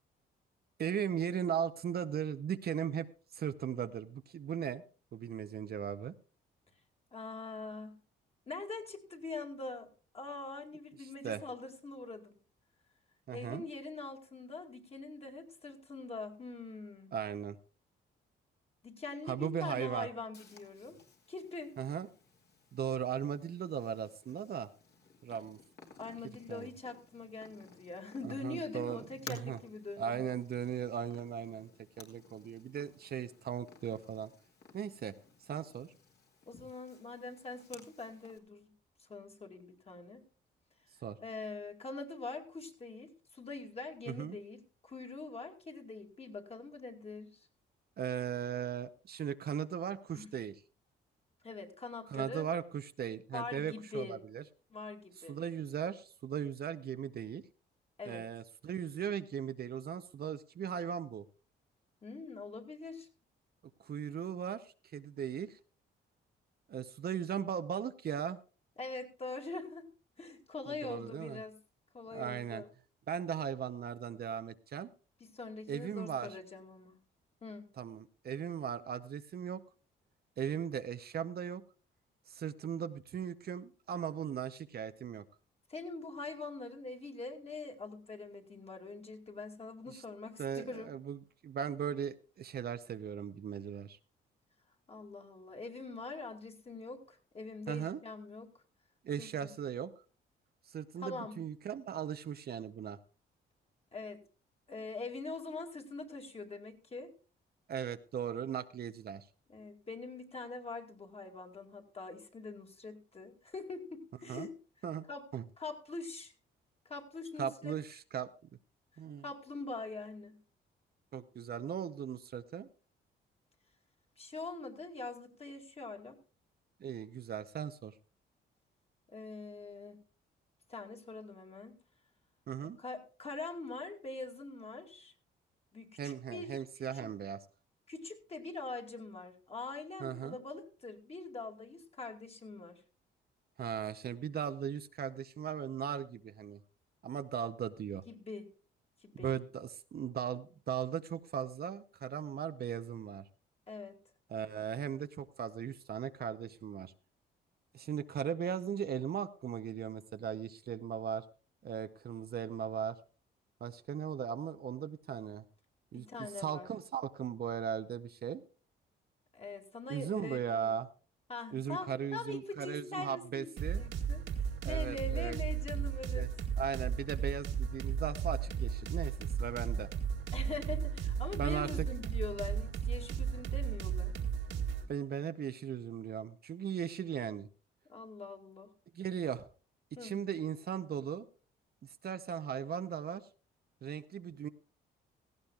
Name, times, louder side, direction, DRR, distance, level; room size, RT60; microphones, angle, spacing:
voice 1, 0.8-3.1 3.3-4.8 5.1-6.1 11.2-11.4 13.3-13.6 17.1-17.6 19.3-20.1 21.8-22.1 22.7-24.7 25.2-25.6 26.5-26.7 28.2-29.6 30.0-31.7 32.0-34.3 34.7-35.1 35.4-35.9 41.0-41.2 44.1-44.4 48.0-50.5 52.1-54.4 55.3-57.4 58.0-61.2 63.8-65.6 66.7-68.4 70.7-71.4 72.1-72.6 73.1-74.9 75.7-76.4 77.8-79.6 80.4-81.6 82.3-85.2 89.9-90.0 90.4-94.0 97.7-98.0 99.0-99.9 100.7-103.0 107.7-109.3 114.3-114.5 114.8-115.0 115.3-115.4 117.4-118.3 119.0-119.2 121.1-122.7 126.8-127.9 132.5-132.8 136.0-137.4 140.0-140.4 143.6-146.6 147.0-148.0 149.1-153.2 154.3-156.9 157.7-161.2 161.6-163.0 163.6-165.4 165.9-166.1 166.4-168.4 169.9-170.9 171.5-173.8 174.6-175.4 176.1-176.3 176.6-179.9 181.4-181.9 184.9-187.5 188.9-189.5 190.0-191.3 191.8-193.2 193.8-194.5, right 8 dB, 50° right, 10 dB, 0.7 m, -38 dB
voice 2, 7.1-8.0 8.5-9.9 10.1-12.3 13.3-17.1 18.8-21.0 21.3-21.7 26.0-30.2 36.5-38.7 39.0-40.2 41.2-47.4 50.1-50.3 51.4-52.5 53.3-54.2 54.7-55.4 58.0-58.2 62.0-63.1 68.8-69.9 70.2-71.6 71.9-72.7 75.3-77.0 77.4-77.7 85.7-90.9 94.9-98.5 99.2-99.6 101.0-101.4 103.9-104.2 104.7-107.1 109.5-114.5 115.1-115.3 115.6-116.3 116.9-117.7 119.2-120.4 124.2-126.2 129.1-130.0 130.7-131.8 132.6-135.1 135.7-136.6 137.0-137.1 137.9-142.8 148.1-148.5 149.0-149.3 153.7-154.0 165.9-166.7 169.3-170.7 171.3-173.5 173.8-174.2 174.6-176.3 180.3-184.1 187.9-188.7 190.0-190.2, left 3 dB, 30° left, 4 dB, 2.2 m, -44 dB
Purr, 20.3-38.4, left 5 dB, 55° left, 2.7 m, -57 dB
sound 1, 173.6-184.9, right 7 dB, 75° right, 2.1 m, -35 dB
17.0 x 15.0 x 2.4 m, 0.35 s
cardioid pair, 90°, 20 cm